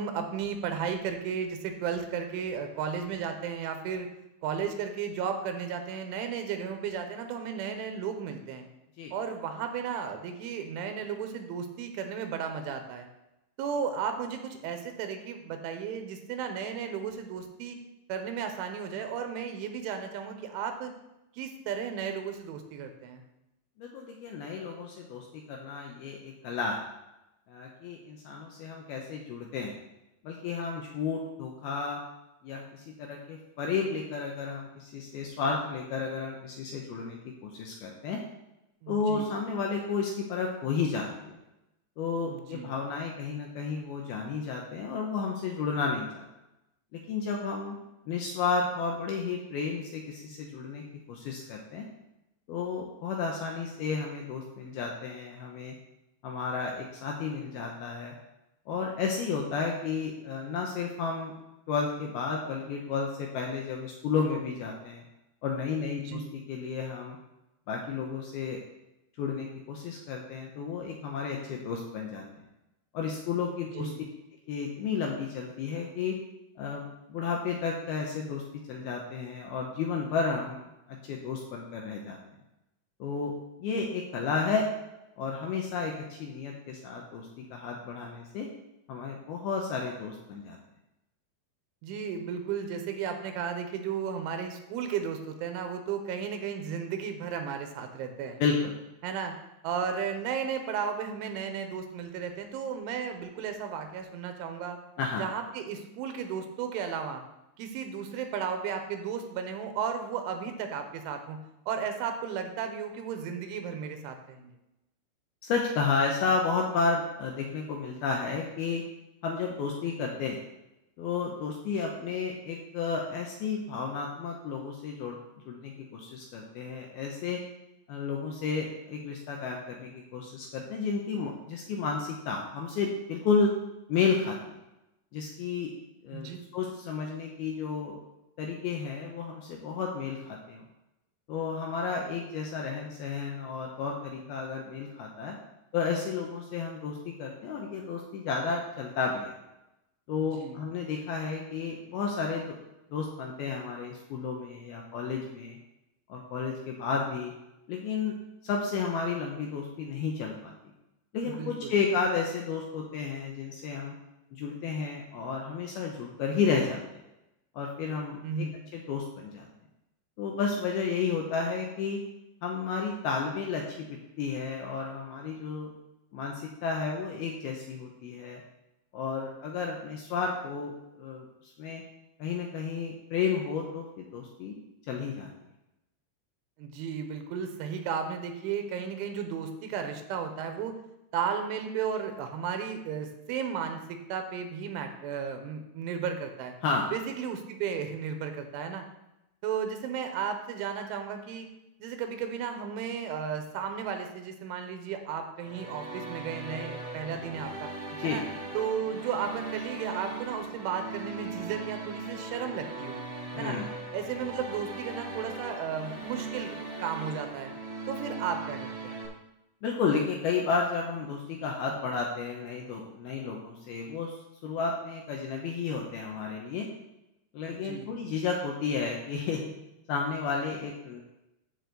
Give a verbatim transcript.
हम अपनी पढ़ाई करके जैसे ट्वेल्थ करके अ, कॉलेज में जाते हैं या फिर कॉलेज करके जॉब करने जाते हैं, नए-नए जगहों पे जाते हैं ना तो हमें नए-नए लोग मिलते हैं। जी। और वहाँ पे ना देखिए नए-नए लोगों से दोस्ती करने में बड़ा मज़ा आता है। तो आप मुझे कुछ ऐसे तरकीब बताइए जिससे ना नए-नए लोगों से दोस्ती करने में आसानी हो जाए और मैं ये भी जानना चाहूँगा कि आप किस तरह नए लोगों से दोस्ती करते हैं? बिल्कुल देखिए, नए लोगों से दोस्ती करना ये एक कला है अ, कि इंसानों से हम कैसे जुड़ते हैं। बल्कि हम झूठ, धोखा या किसी तरह के फ़रेब लेकर अगर हम किसी से स्वार्थ लेकर अगर हम किसी से जुड़ने की कोशिश करते हैं, तो जी, सामने वाले को इसकी परख हो ही जाती है। तो ये जी, भावनाएँ कहीं न कहीं वो जान ही जाते हैं और वो हमसे जुड़ना नहीं चाहते। लेकिन जब हम निस्वार्थ और बड़े ही प्रेम से किसी से जुड़ने की कोशिश करते हैं, तो बहुत आसानी से हमें दोस्त मिल जाते हैं, हमें हमारा एक साथी मिल जाता है। और ऐसे ही होता है कि अ, ना सिर्फ़ हम ट्वेल्थ के बाद बल्कि ट्वेल्थ से पहले जब स्कूलों में भी जाते हैं और नई-नई जी, दोस्ती के लिए हम बाकी लोगों से जुड़ने की कोशिश करते हैं, तो वो एक हमारे अच्छे दोस्त बन जाते हैं। और स्कूलों की जी, दोस्ती देखिए इतनी लंबी चलती है कि अ, बुढ़ापे तक ऐसे दोस्ती चल जाते हैं और जीवन भर हम अच्छे दोस्त बनकर रह जाते हैं। तो ये एक कला है और हमेशा एक अच्छी नीयत के साथ दोस्ती का हाथ बढ़ाने से हमारे बहुत सारे दोस्त बन जाते हैं। जी, बिल्कुल, जैसे कि आपने कहा देखिए जो हमारे स्कूल के दोस्त होते हैं ना, वो तो कहीं न कहीं ज़िंदगी भर हमारे साथ रहते हैं, बिल्कुल। है ना? और नए-नए पड़ाव पे हमें नए-नए दोस्त मिलते रहते हैं, तो मैं बिल्कुल ऐसा वाक़या सुनना चाहूँगा, हाँ, हाँ। जहाँ पे स्कूल के दोस्तों के अलावा किसी दूसरे पड़ाव पे आपके दोस्त बने हों और वो अभी तक आपके साथ हों और ऐसा आपको लगता भी हो कि वो ज़िंदगी भर मेरे साथ रहेंगे? सच कहा, ऐसा बहुत बार अ, देखने को मिलता है कि हम जब दोस्ती करते हैं, तो दोस्ती अपने एक अ, ऐसी भावनात्मक लोगों से जोड़ जुड़ने की कोशिश करते हैं, ऐसे अ, लोगों से एक रिश्ता कायम करने की कोशिश करते हैं जिनकी म जिसकी मानसिकता हमसे बिल्कुल मेल खाती है, जिसकी अ, जी, सोच समझने की जो तरीके हैं, वो हमसे बहुत मेल खाते हों। तो हमारा एक जैसा रहन-सहन और तौर-तरीका अगर मेल खाता है, तो ऐसे लोगों से हम दोस्ती करते हैं और ये दोस्ती ज़्यादा चलता भी है। तो जी, हमने देखा है कि बहुत सारे दो दोस्त बनते हैं हमारे स्कूलों में या कॉलेज में और कॉलेज के बाद भी, लेकिन सबसे हमारी लंबी दोस्ती नहीं चल पाती। लेकिन कुछ बिल्कुल। एक-आध ऐसे दोस्त होते हैं जिनसे हम जुड़ते हैं और हमेशा जुड़कर ही रह जाते हैं और फिर हम हुँ, एक हुँ। अच्छे दोस्त बन जाते हैं। तो बस वजह यही होता है कि हमारी तालमेल अच्छी बिठती है और हमारी जो मानसिकता है वो एक जैसी होती है। और अगर निस्वार्थ हो अ, उसमें कहीं न कहीं प्रेम हो तो फिर दोस्ती चल ही जाती है। जी, बिल्कुल सही कहा आपने। देखिए, कहीं न कहीं जो दोस्ती का रिश्ता होता है, वो तालमेल पे और हमारी अ, सेम मानसिकता पे भी मैट अ, उम, निर्भर करता है। हाँ, बेसिकली उसी पे निर्भर करता है ना? तो जैसे मैं आपसे जानना चाहूँगा कि जैसे कभी-कभी ना हमें अ, सामने वाले से जैसे मान लीजिए आप कहीं ऑफ़िस में गए, नए पहला दिन है आपका, है जी। ना? तो जो आपका कलीग है, आपको ना उससे बात करने में झिझक या थोड़ी-सी शर्म लगती हो, है ना? हुँ। ऐसे में मतलब दोस्ती करना थोड़ा-सा अ, मुश्किल काम हो जाता है, तो फिर आप क्या करते हैं? बिल्कुल, देखिए कई बार जब हम दोस्ती का हाथ बढ़ाते हैं नए दो नए लोगों से, वो शुरुआत में एक अजनबी ही होते हैं हमारे लिए, लेकिन जी, थोड़ी झिझक होती है कि सामने वाले एक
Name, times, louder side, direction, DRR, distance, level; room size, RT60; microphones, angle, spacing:
voice 1, 0.0-4.1 4.4-8.7 9.1-13.1 13.6-17.8 18.1-20.9 21.4-23.2 38.8-39.3 42.3-42.7 65.9-66.4 73.7-74.0 91.8-98.4 99.0-99.4 99.6-104.8 105.2-107.2 107.6-114.5 136.1-136.4 150.3-150.6 161.3-161.7 168.2-168.6 186.6-190.8 191.1-196.5 196.9-198.8 199.4-201.5 201.8-207.7 208.0-208.2 208.6-213.0 213.4-213.6 213.9-217.5 217.9-219.0 227.5-227.9, right 7 dB, 90° right, 6 dB, 3.4 m, -34 dB
voice 2, 23.8-26.8 27.5-29.8 30.2-32.0 32.4-38.2 38.9-41.4 42.0-46.3 46.9-47.8 48.1-51.9 52.5-55.8 56.2-58.2 58.7-61.3 61.7-65.0 65.4-67.2 67.7-68.6 69.2-72.3 72.9-73.9 74.5-76.2 76.6-82.2 83.0-83.3 83.6-84.7 85.2-88.5 88.9-90.6 98.4-98.8 105.0-105.3 115.4-118.8 119.2-120.4 121.0-125.2 125.5-127.4 127.9-133.5 133.9-134.4 135.1-135.7 136.0-138.0 138.4-140.6 141.3-145.4 145.7-149.3 150.1-152.5 152.9-155.6 156.1-157.3 157.7-158.2 158.4-160.7 161.1-164.0 164.3-166.8 167.5-168.5 168.7-169.5 170.2-172.0 172.4-175.7 176.1-178.4 178.9-181.8 182.2-184.6 184.9-185.3 196.6-196.9 207.9-208.2 213.3-213.7 219.6-224.2 224.4-226.7 227.3-229.5 229.9-231.0, left 5 dB, 80° left, 0 dB, 2.3 m, -32 dB
sound 1, 205.4-219.1, right 3 dB, 60° right, 1.0 m, -39 dB
13.5 x 5.0 x 3.9 m, 0.91 s
omnidirectional pair, 5.4 m